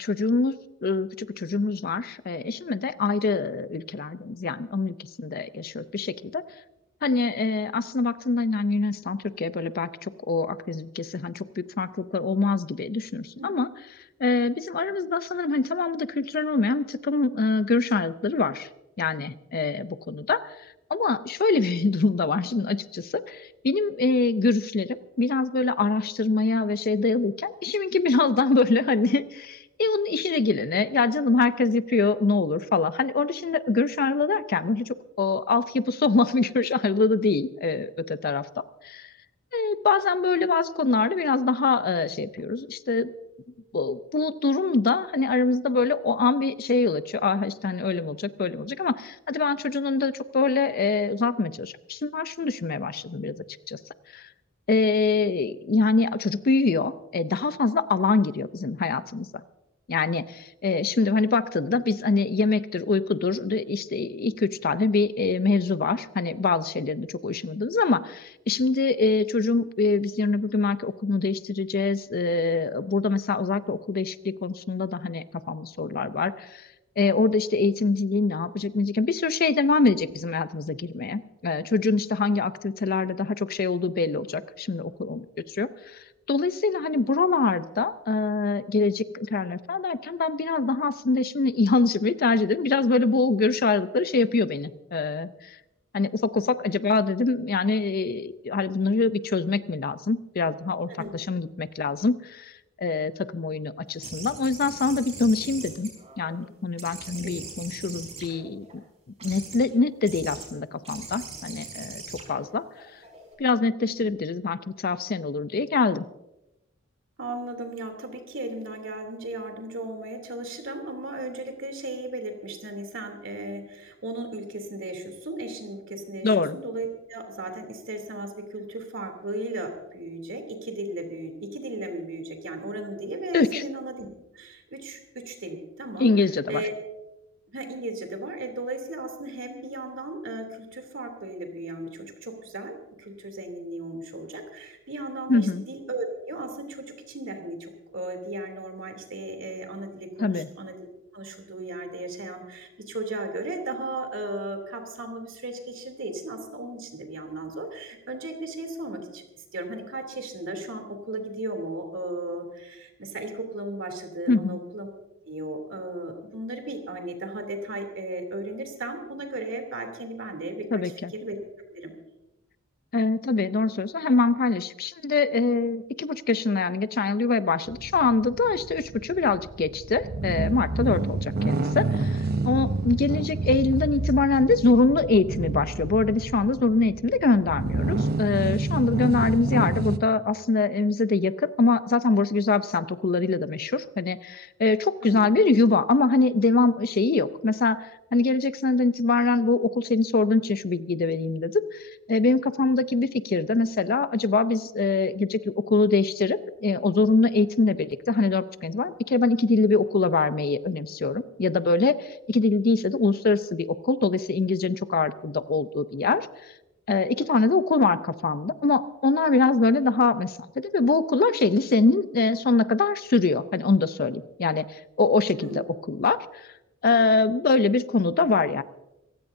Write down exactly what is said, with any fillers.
Çocuğumuz, ııı, küçük bir çocuğumuz var. Eee, eşimle de ayrı ülkelerdeniz. Yani onun ülkesinde yaşıyoruz bir şekilde. Hani, eee, aslında baktığında, yani, Yunanistan, Türkiye, böyle, belki çok o Akdeniz ülkesi, hani, çok büyük farklılıklar olmaz gibi düşünürsün ama, eee, bizim aramızda sanırım, hani, tamamı da kültürel olmayan birtakım, ııı, görüş ayrılıkları var, yani, eee, bu konuda. Ama şöyle bir durum da var şimdi açıkçası. Benim, eee, görüşlerim biraz, böyle, araştırmaya ve şeye dayalıyken eşiminki biraz daha, böyle, hani, e, onun işine gelene, "Ya, canım herkes yapıyor, ne olur?" falan. Hani, orada şimdi görüş ayrılığı derken böyle çok, ooo, altyapısı olan bir görüş ayrılığı da değil, eee, öte taraftan. Eee, bazen böyle bazı konularda biraz daha, eee, şey yapıyoruz. İşte, bu bu durum da, hani, aramızda böyle o an bir şeye yol açıyor. "A, işte, hani, öyle mi olacak, böyle mi olacak?" Ama hadi ben çocuğun önünde çok böyle, eee, uzatmamaya çalışıyorum. Şimdi ben şunu düşünmeye başladım biraz açıkçası. Eee, yani, çocuk büyüyor, eee, daha fazla alan giriyor bizim hayatımıza. Yani, eee, şimdi, hani, baktığında biz, hani, yemektir, uykudur, d işte, iki üç tane bir, eee, mevzu var. Hani, bazı şeylerinde çok uyuşamadığımız ama e, şimdi, eee, çocuğum, eee, biz yarın öbür gün belki okulunu değiştireceğiz. Eee, burada mesela özellikle okul değişikliği konusunda da, hani, kafamda sorular var. Eee, orada, işte, eğitim dili ne yapacak, ne edecek? Bir sürü şey devam edecek bizim hayatımıza girmeye. Eee, çocuğun, işte, hangi aktivitelerle daha çok şey olduğu belli olacak. Şimdi okul onu götürüyor. Dolayısıyla, hani, buralarda, eee, gelecek kararları falan derken ben biraz daha aslında eşimle yanlış yapmayı tercih ederim. Biraz böyle bu görüş ayrılıkları şey yapıyor beni. Eee, hani, ufak ufak acaba dedim, yani, eee, hani, bunları bir çözmek mi lazım? Biraz daha Evet. ortaklaşa mı gitmek lazım, eee, takım oyunu açısından? O yüzden sana da bir danışayım dedim. Yani, bu konuyu belki, hani, bir konuşuruz, bir netle net de değil aslında kafamda, hani, eee, çok fazla. Biraz netleştirebiliriz, belki bir tavsiyen olur diye geldim. Anladım. Ya, tabii ki elimden geldiğince yardımcı olmaya çalışırım ama öncelikle şeyi belirtmiştin, hani, sen, eee, onun ülkesinde yaşıyorsun, eşinin ülkesinde yaşıyorsun. Doğru. Dolayısıyla zaten ister istemez bir kültür farklılığıyla büyüyecek. iki dille büyü iki dille mi büyüyecek? Yani oranın dili ve üç senin ana dilin. Üç üç dil, tamam. İngilizce de var. Eee Ha, İngilizce de var. E, dolayısıyla aslında hem bir yandan, eee, kültür farklılığıyla büyüyen bir çocuk, çok güzel, kültür zenginliği olmuş olacak. Bir yandan Hı da, işte, hı. dil öğreniyor. Aslında çocuk için de, hani, çok, eee, diğer normal, işte, eee, ana dili konuş Tabii. ana dili konuşulduğu yerde yaşayan bir çocuğa göre daha, eee, kapsamlı bir süreç geçirdiği için aslında onun için de bir yandan zor. Öncelikle şeyi sormak için istiyorum, hani, kaç yaşında? Şu an okula gidiyor mu? Iıı, mesela ilkokula mı başladı, Hı hı. anaokula mı gidiyor? Iıı, bunları bir, hani, daha detay, eee, öğrenirsem buna göre belki, hani, ben de birkaç Tabii ki. fikir belirtebilirim. Eee, tabii, doğru söylüyorsun. Hemen paylaşayım. Şimdi, eee, iki buçuk yaşında, yani, geçen yıl yuvaya başladı. Şu anda da, işte, üç buçuğu birazcık geçti. Eee, mart'ta dört olacak kendisi. O gelecek eylülden itibaren de zorunlu eğitimi başlıyor. Bu arada biz şu anda zorunlu eğitimi de göndermiyoruz. Eee, şu anda gönderdiğimiz yerde burada aslında evimize de yakın ama zaten burası güzel bir semt, okullarıyla da meşhur. Hani, eee, çok güzel bir yuva ama, hani, devam şeyi yok. Mesela, hani, gelecek seneden itibaren bu okul şeyini sorduğun için şu bilgiyi de vereyim dedim. Eee, benim kafamdaki bir fikir de mesela acaba biz, eee, gelecek yıl okulu değiştirip, eee, o zorunlu eğitimle birlikte, hani, dört buçuktan itibaren bir kere ben iki dilli bir okula vermeyi önemsiyorum ya da böyle iki dilli değilse de uluslararası bir okul. Dolayısıyla İngilizcenin çok ağırlıklı da olduğu bir yer. Eee, iki tane de okul var kafamda ama onlar biraz böyle daha mesafede ve bu okullar şey lisenin, eee, sonuna kadar sürüyor. Hani, onu da söyleyeyim. Yani o o şekilde Hımm. okullar. Eee, böyle bir konu da var yani.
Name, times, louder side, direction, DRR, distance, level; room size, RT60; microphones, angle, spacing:
voice 1, 0.0-6.4 7.0-13.7 14.2-18.7 19.0-20.4 20.9-34.9 35.2-38.4 38.8-39.1 39.5-43.1 43.7-53.8 54.1-54.2 54.7-59.3 59.9-76.6 77.0-85.3 85.5-85.7 86.3-95.3 95.9-102.5 102.8-105.9 106.2-108.8 109.2-112.0 112.3-112.6 113.4-116.0 126.2-126.6 133.3-133.6 136.0-136.6 145.3-145.6 150.2-150.5 164.3-164.6 170.7-171.1 172.9-181.2 181.4-182.2 182.4-197.8 198.1-216.3 216.9-220.4 220.6-226.4 226.8-228.6, left 4 dB, 45° left, 15 dB, 0.5 m, -24 dB
sound 1, 104.0-106.4 106.8-108.7 109.2-109.6 110.0-110.5 110.8-113.3, right 4 dB, 30° right, 5.4 m, -41 dB
voice 2, 113.8-114.1 117.2-134.1 134.3-136.1 136.5-136.8 137.5-150.9 151.1-159.2 159.5-164.9 165.3-171.4 171.7-171.9 180.9-181.0 195.0-195.3 217.2-217.3 225.3-225.6, right 2 dB, 65° right, 5 dB, 3.0 m, -35 dB
sound 2, 177.7-190.0, right 3 dB, 50° right, 0.7 m, -28 dB
26.5 x 15.5 x 2.7 m, 0.94 s
head